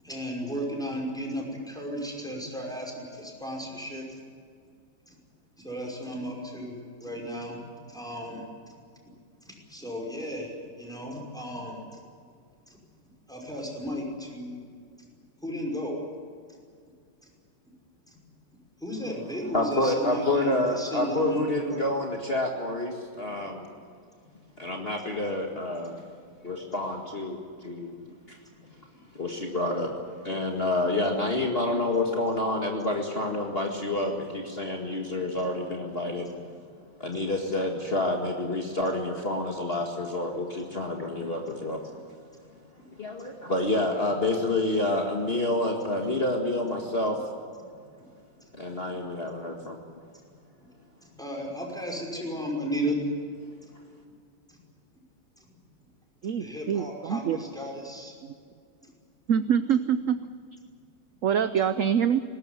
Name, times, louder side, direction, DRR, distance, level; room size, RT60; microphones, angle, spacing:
voice 1, 0.0-4.2 5.1-5.2 5.6-7.6 7.9-8.8 9.5-12.0 12.7-12.8 13.3-15.1 15.4-16.0 16.5-16.6 18.1-18.2 18.8-21.4 21.7-21.8 49.4-49.5 50.1-50.2 51.0-53.0 54.5-54.6 55.4-55.5 56.4-58.2 58.8-58.9, equal, ahead, -1 dB, 5.5 m, -35 dB
voice 2, 19.5-23.7 24.6-26.0 26.4-28.0 28.3-28.4 29.1-29.9 30.2-36.3 37.0-41.8 43.0-47.2 48.5-49.8, left 2 dB, 35° left, 1 dB, 2.1 m, -28 dB
voice 3, 56.2-57.4 59.3-60.2 61.2-62.2, right 8 dB, 60° right, 11 dB, 0.9 m, -25 dB
20.5 x 19.0 x 9.9 m, 2.2 s
omnidirectional pair, 1.9 m